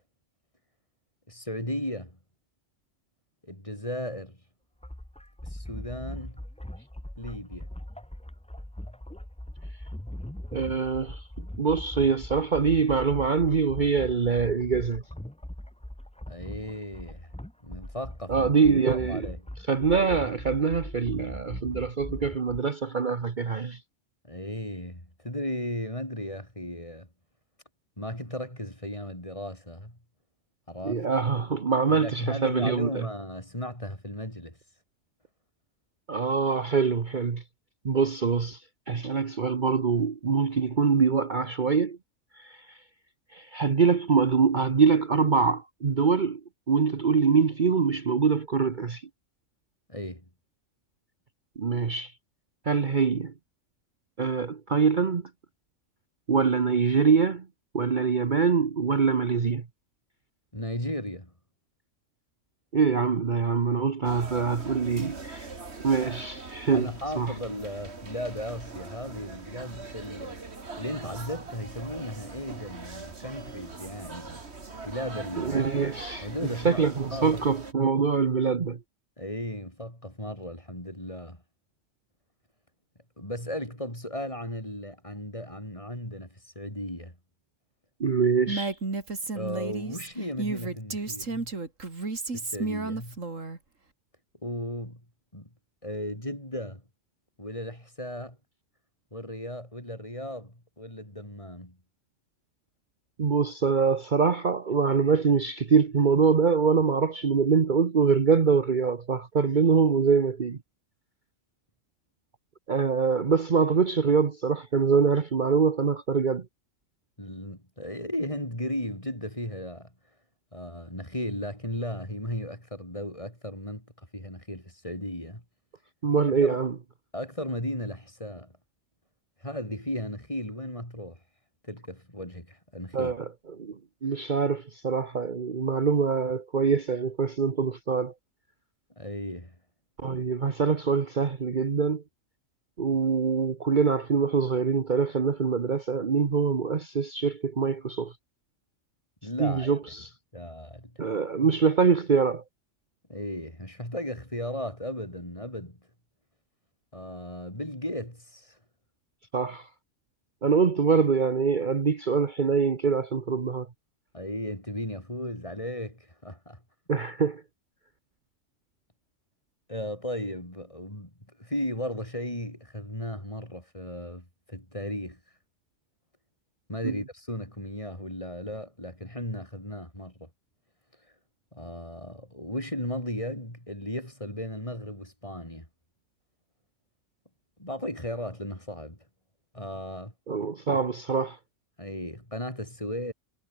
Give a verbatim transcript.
السعودية، الجزائر، السودان، ليبيا. آه بص، هي الصراحة دي معلومة عندي، وهي ال- الجزائر. ايه، مثقف اه انت، دي برافو يعني عليك. خدناها خدناها في ال- في الدراسات وكده في المدرسة، فأنا فاكرها يعني. ايه تدري، ما ادري يا اخي، ما كنت اركز في ايام الدراسة، عرفت. آه ما عملتش لكن هذه حساب اليوم ده. معلومة سمعتها في المجلس. اه حلو حلو. بص بص هسألك سؤال برضو ممكن يكون بيوقع شوية. هديلك مجمو... هديلك أربع دول وأنت تقول لي مين فيهم مش موجودة في قارة آسيا. ايه. ماشي. هل هي آه... تايلاند، ولا نيجيريا، ولا اليابان، ولا ماليزيا؟ نيجيريا. ايه يا عم ده، يا عم انا قلت هت... هتقول لي. ماشي انا حلو حافظ صح. ال- في بلاد اسيا هذه بجد، ال- اللي انت عدتها يسمونها ايجن سنتريز يعني، بلاد ماشي. الحدود انت شكلك الثلاث مرة. مثقف في موضوع البلاد ده. اي مثقف مرة الحمد لله. بسألك طب سؤال عن ال... عن, د... عن عندنا في السعودية. ماشي. Magnificent آه ladies, وش هي you've مدينة reduced him النخيل to a في greasy smear on the السعودية؟ floor. و آه، جدة، ولا الإحساء، والرياض، ولا الرياض، ولا الدمام؟ بص انا الصراحة معلوماتي مش كتير في الموضوع ده، وانا ما اعرفش من اللي انت قلته غير جدة والرياض، فهختار بينهم وزي ما تيجي. آه بس ما اعتقدش الرياض الصراحة، كان زمان عارف المعلومة، فانا هختار جدة. ال- إيه هند قريب، جدة فيها آه نخيل، لكن لا، هي ما هي أكثر دو أكثر منطقة فيها نخيل في السعودية. امال ايه يا أكثر عم؟ أكثر مدينة الأحساء، هذه فيها نخيل وين ما تروح تلقى في وجهك نخيل. آه مش عارف الصراحة، يعني معلومة كويسة، يعني كويس ان انت ضفتها لي. أي. طيب هسألك سؤال سهل جدا، وكلنا عارفين واحنا صغيرين وتقريبا خدناه في المدرسة. مين هو مؤسس شركة مايكروسوفت؟ ستيف لا يا جوبز؟ رجال. آه، مش محتاج اختيارات. ايه مش محتاج اختيارات ابدا ابد. آه بيل جيتس. صح. انا قلت برضه يعني ايه اديك سؤال حنين كده عشان تردها. اي انت بيني افوز عليك. آه طيب، في برضه شيء اخذناه مرة في في التاريخ، ما ادري يدرسونكم اياه ولا لا، لكن حنا اخذناه مرة. آه وش المضيق اللي يفصل بين المغرب واسبانيا؟ بعطيك خيارات لانه صعب. آه صعب الصراحة. اي، قناة السويس،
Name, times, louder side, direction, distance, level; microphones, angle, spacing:
voice 1, 1.3-2.2 3.4-4.4 5.4-6.4 7.2-7.7 16.3-17.3 17.6-18.5 19.1-19.4 24.2-27.1 28.0-30.0 30.7-31.1 31.9-34.6 49.9-50.3 60.5-61.3 66.7-70.4 70.8-74.4 74.8-75.6 76.2-77.4 79.2-81.4 83.2-87.1 89.3-91.5 92.3-93.2 94.4-95.0 95.3-95.5 95.8-96.8 97.4-98.4 99.1-101.8 117.2-119.9 120.5-123.9 124.1-125.4 126.4-126.6 127.1-128.5 129.4-131.2 131.6-133.1 139.0-139.6 149.2-149.7 150.3-150.9 153.1-155.8 156.9-158.6 164.1-166.6 169.7-171.1 171.4-175.2 176.7-180.3 181.5-185.7 187.6-189.0 189.5-190.1 191.8-193.1, left 1 dB, 25° left, 7.8 m, -35 dB
sound 1, 4.8-22.6, left 1 dB, 5° left, 1.1 m, -40 dB
voice 2, 10.5-11.3 11.6-15.0 18.3-19.3 19.7-23.8 30.8-33.0 36.1-37.4 37.8-42.0 42.3-42.8 43.3-46.4 46.7-49.0 51.6-52.1 52.6-53.3 54.2-55.3 56.3-57.5 57.7-59.6 62.7-65.5 65.8-67.3 75.4-76.3 76.6-78.8 88.0-88.7 103.2-110.6 112.7-116.5 126.0-126.8 132.9-133.3 133.6-138.1 140.0-142.0 142.8-148.1 149.4-150.1 151.0-152.4 159.3-159.7 160.4-163.7 166.9-167.4 176.8-177.0 190.3-191.4, right 5 dB, 40° right, 1.1 m, -24 dB
crowd waitingarea bus station, 64.0-77.7, right 4 dB, 55° right, 2.7 m, -42 dB
Female speech woman speaking, 88.5-93.6, right 3 dB, 90° right, 3.7 m, -32 dB
omnidirectional pair, 1.3 m